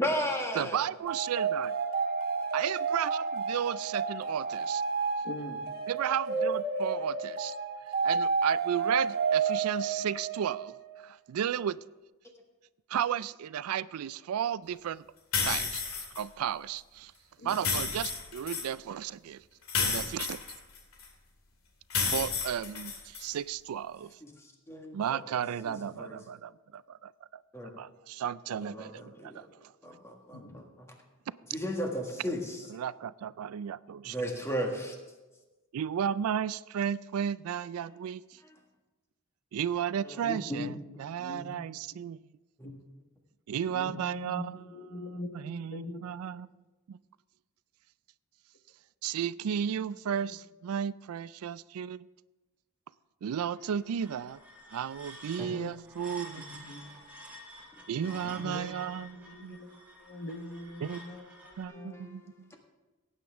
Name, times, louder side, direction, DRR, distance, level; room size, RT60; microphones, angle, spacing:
voice 1, 0.0-0.8 24.2-24.3 24.7-26.2 27.5-27.7 28.6-29.5 29.8-30.9 31.5-32.6 34.0-34.9 40.0-40.7 42.6-42.7 55.4-55.6 61.7-62.2 62.5-62.6, equal, 15° left, 1 dB, 1.7 m, -35 dB
voice 2, 0.6-1.7 2.5-4.8 5.9-7.6 8.0-11.8 12.9-15.0 15.4-15.8 16.2-17.1 17.4-19.4 19.8-20.4 22.1-24.2 24.9-27.4 27.8-29.7 32.7-34.2 35.7-38.4 39.5-42.2 43.5-44.6 45.4-46.5 46.9-47.0 49.0-52.0 53.2-54.4 54.7-56.4 57.9-59.2 59.4-59.6 60.8-61.0 61.6-62.5, right 9 dB, 90° right, 18 dB, 0.3 m, -34 dB
sound 1, 1.0-10.8, right 5 dB, 45° right, 1.9 m, -31 dB
voice 3, 5.2-5.7 17.4-17.6 30.3-30.6 40.3-40.7 41.2-41.7 42.6-42.8 43.6-46.0 46.3-46.4 55.4-55.8 56.4-56.9 57.9-58.7 59.0-62.0, left 1 dB, 55° left, 5 dB, 1.2 m, -43 dB
sound 2, 15.3-16.2 17.5-18.7 19.7-21.1 21.9-23.2, left 5 dB, 80° left, 2.1 m, -31 dB
sound 3, 53.8-61.7, equal, 10° right, 2.7 m, -50 dB
17.5 x 8.9 x 3.6 m, 1.1 s
head